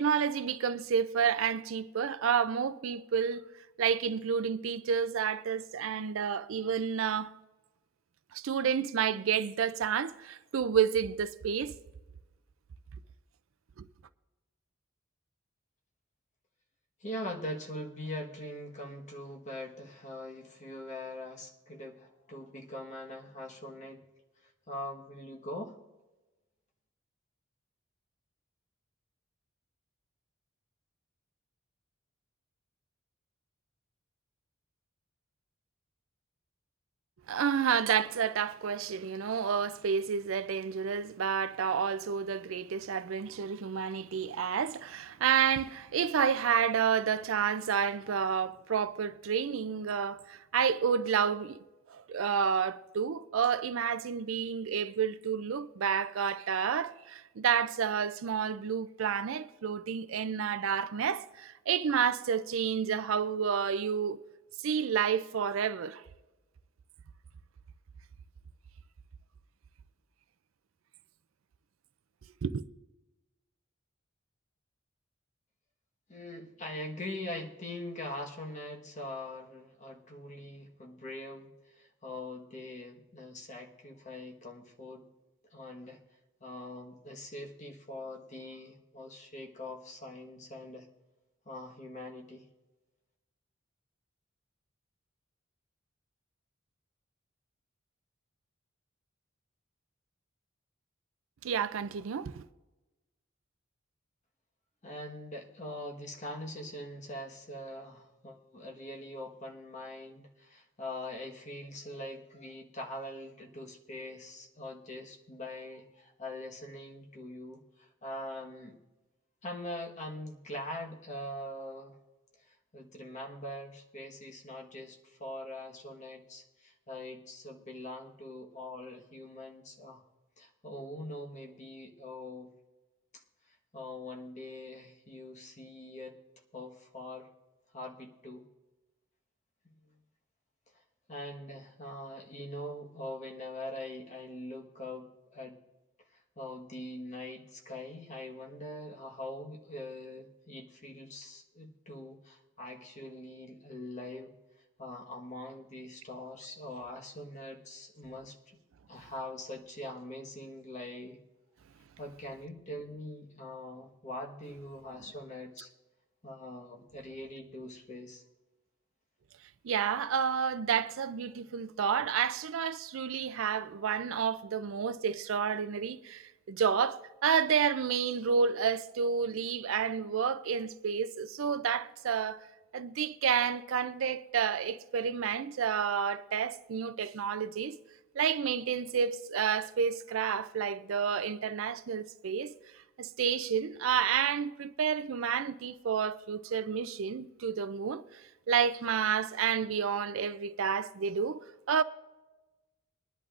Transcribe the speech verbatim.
Technology becomes safer and cheaper, uh, more people, like including teachers, artists, and uh, even uh, students, might get the chance to visit the space. Yeah, that will be a dream come true. But uh, if you were asked to become an astronaut, uh, will you go? Uh, that's a tough question. You know, uh, space is uh, dangerous, but uh, also the greatest adventure humanity has. And if I had uh, the chance and uh, proper training, uh, I would love uh, to uh, imagine being able to look back at Earth. That's a small blue planet floating in uh, darkness. It must uh, change how uh, you see life forever. Mm, I agree. I think astronauts are, are truly brave. Uh, they uh, sacrifice comfort and um, the safety for the uh, sake of science and uh, humanity. Yeah, continue. And uh, these conversations has uh, uh, a really open mind. Uh, it feels like we traveled to space or just by uh, listening to you. Um, I'm uh, I'm glad uh, to remember space is not just for astronauts. Uh, it's uh, belong to all humans. Uh, who know maybe uh, uh, one day you see it of far orbit too. And uh, you know, uh, whenever I, I look up at uh, the night sky, I wonder uh, how uh, it feels to actually live uh, among the stars. Or astronauts must have such an amazing life. Uh, can you tell me uh, what do you astronauts uh, really do space? Yeah, uh, that's a beautiful thought. Astronauts really have one of the most extraordinary jobs. Uh, their main role is to live and work in space, so that uh, they can conduct uh, experiments, uh, test new technologies, like maintain safe uh, spacecraft, like the International Space Station, uh, and prepare humanity for future mission to the moon, like Mars and beyond. Every task they do, uh,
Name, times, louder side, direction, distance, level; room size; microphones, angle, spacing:
voice 1, 0.0-3.5 3.8-7.3 8.3-11.7 13.8-13.9 37.3-51.6 51.9-64.2 64.6-66.0 72.4-72.6 101.4-102.4 169.6-182.4 182.7-187.8 188.2-192.5 193.0-198.0 198.5-201.4 201.7-201.8, right 7 dB, 80° right, 0.4 m, -30 dB
voice 2, 17.0-24.0 24.7-25.8 76.1-85.0 85.5-86.0 86.4-90.9 91.4-92.4 104.8-118.8 119.4-122.0 122.5-130.0 130.4-132.5 133.7-136.2 136.5-137.3 137.7-138.4 139.6-140.0 141.1-145.6 146.4-154.3 154.8-158.6 158.9-161.2 162.0-165.7 166.2-168.2, left 1 dB, 35° left, 1.3 m, -43 dB
21.5 x 10.5 x 2.5 m
head